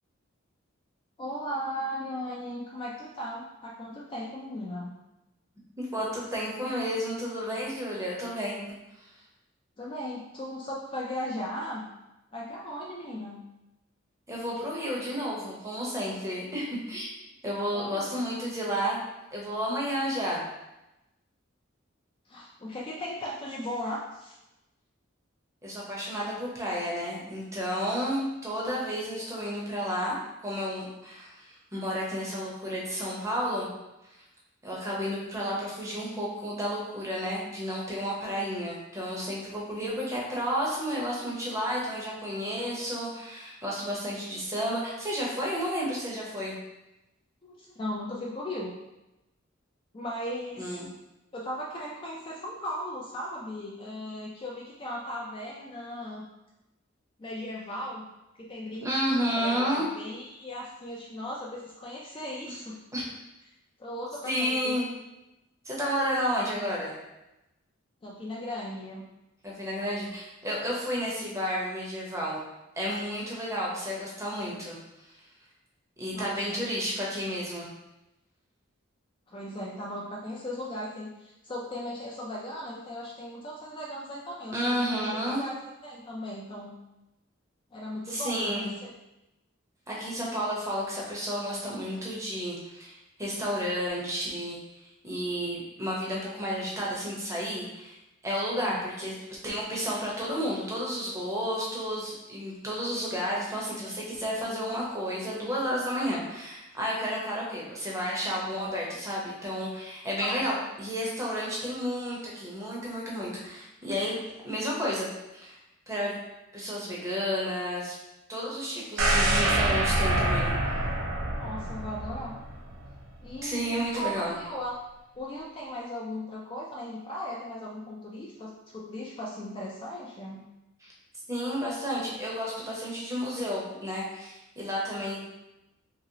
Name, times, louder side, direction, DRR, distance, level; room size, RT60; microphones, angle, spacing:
voice 1, 1.2-4.9 9.8-11.9 12.3-13.4 17.7-18.1 22.3-24.3 47.4-48.7 49.9-50.8 51.3-56.2 57.2-58.0 58.4-58.9 59.3-62.8 63.8-64.8 66.4-66.7 68.0-69.0 76.1-76.6 79.3-85.5 85.8-86.7 87.7-88.7 98.6-98.8 110.2-110.6 121.4-122.4 123.2-124.7 125.2-130.4, equal, 25° left, -4 dB, 0.4 m, -37 dB
voice 2, 5.8-8.6 14.3-17.1 17.4-19.0 19.3-20.4 25.6-30.2 30.4-33.7 34.6-46.5 50.6-50.9 58.8-59.9 62.5-62.6 62.9-63.0 64.2-64.8 65.6-66.9 69.4-72.4 72.8-74.8 76.0-77.7 84.5-85.4 88.1-88.7 89.9-94.6 95.0-98.0 98.2-99.1 99.4-114.2 114.4-115.6 115.9-116.1 116.5-118.0 118.3-120.5 123.4-124.4 130.8-130.9 131.3-135.2, equal, 15° right, -4 dB, 0.7 m, -31 dB
Spooky Surge, 119.0-123.0 123.3-123.4, right 1 dB, 85° right, 0.6 m, -26 dB
2.9 x 2.8 x 2.7 m, 0.95 s
head